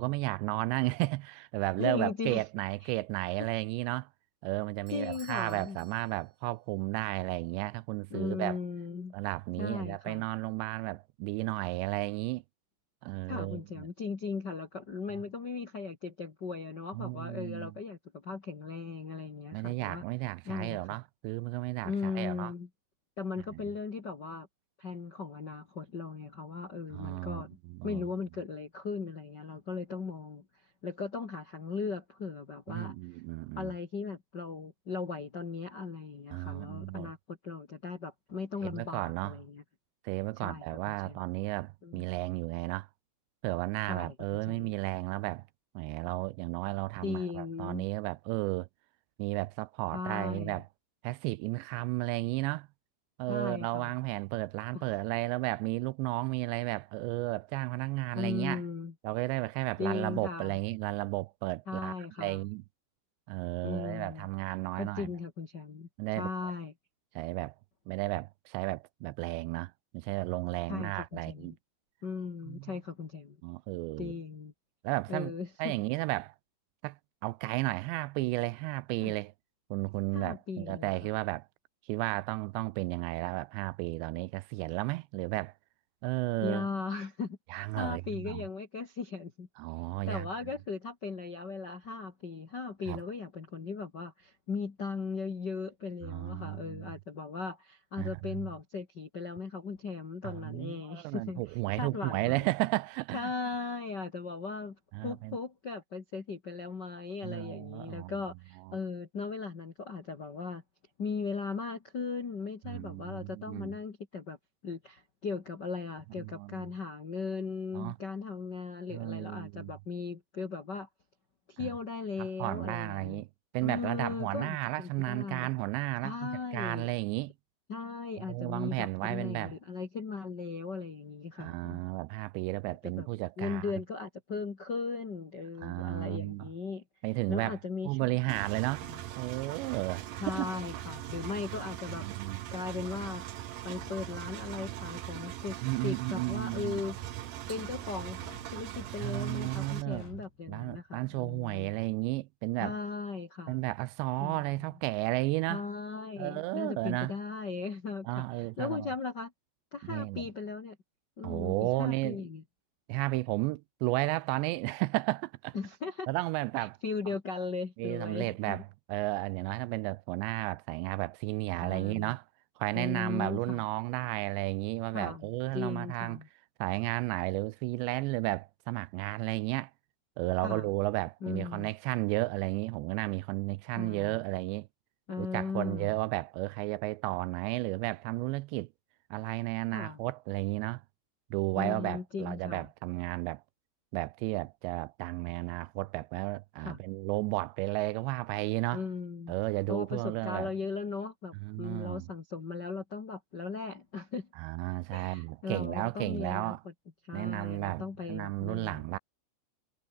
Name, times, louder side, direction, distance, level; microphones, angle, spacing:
voice 1, 0.0-4.1 4.4-8.6 9.1-12.4 13.0-13.9 16.9-17.7 19.5-22.5 23.5-23.6 26.9-28.1 32.7-33.7 36.3-37.1 38.6-39.3 40.0-42.9 43.4-45.4 45.8-48.7 49.2-50.6 51.0-52.7 53.2-58.6 59.0-61.9 62.2-62.6 63.3-65.1 66.0-66.3 67.2-67.6 67.9-71.6 72.5-72.7 73.4-74.1 74.8-75.3 75.6-76.4 76.8-79.3 79.7-81.5 81.9-85.5 86.0-86.7 87.5-88.4 89.6-90.3 92.9-93.0 96.0-96.9 98.0-98.4 100.2-103.3 104.9-105.4 107.2-108.1 108.7-108.8 112.7-113.7 116.2-116.7 117.7-118.0 118.9-119.7 121.6-121.7 122.2-123.3 123.5-127.3 128.3-129.5 131.4-133.7 135.6-136.5 137.0-137.6 137.9-138.9 139.2-140.5 141.9-142.4 145.6-146.8 149.0-150.1 150.5-152.7 153.5-155.6 156.2-157.1 158.1-158.9 159.8-160.2 161.2-162.2 162.9-165.6 166.1-166.8 167.8-172.2 172.6-176.2 176.6-179.7 180.2-184.7 185.2-188.7 189.1-190.8 191.3-193.4 193.9-198.8 199.3-200.5 201.4-202.1 204.4-206.6 207.1-207.8 208.1-209.0, right 21 dB, 80° right, 2.7 m, -33 dB
voice 2, 1.8-2.4 2.8-2.9 4.9-5.8 8.1-9.1 9.6-10.3 13.3-20.0 20.4-20.8 21.8-22.7 23.2-24.5 24.8-27.6 27.8-30.4 30.8-33.2 33.5-39.6 40.4-41.2 41.8-42.0 43.9-44.1 44.5-44.7 47.0-47.9 49.9-50.6 53.3-53.9 54.7-54.8 58.1-58.9 59.8-60.6 61.7-62.5 63.6-64.3 64.7-65.9 66.2-66.7 70.7-71.6 72.0-73.4 74.0-74.5 75.1-75.7 79.0-79.1 80.1-80.9 86.4-89.5 90.1-102.5 103.1-110.6 111.0-114.4 114.6-120.9 121.5-123.2 123.6-125.5 126.0-126.9 127.7-131.9 132.8-133.1 133.4-136.8 137.3-138.1 138.9-139.0 140.2-143.2 143.6-147.0 147.5-148.2 148.5-151.8 152.6-153.6 154.2-154.7 155.5-159.3 159.7-160.8 161.2-162.4 165.5-166.1 166.6-168.6 171.6-172.2 172.7-173.6 174.9-176.3 180.4-180.7 181.2-181.7 183.7-184.2 185.1-186.0 189.7-190.0 191.5-192.7 196.6-196.8 198.7-199.3 199.7-204.3 204.9-206.5 207.0-208.8, left 5 dB, 55° left, 1.1 m, -38 dB
Bell / Doorbell, 4.9-6.6, right 5 dB, 40° right, 5.4 m, -57 dB
Truck, 138.1-139.0 140.9-141.7 143.4-144.3 145.9-147.0 148.2-149.0 149.9-150.8, left 5 dB, 70° left, 9.3 m, -54 dB
Engine, 138.3-149.8, right 13 dB, 65° right, 2.7 m, -41 dB
omnidirectional pair, 5.3 m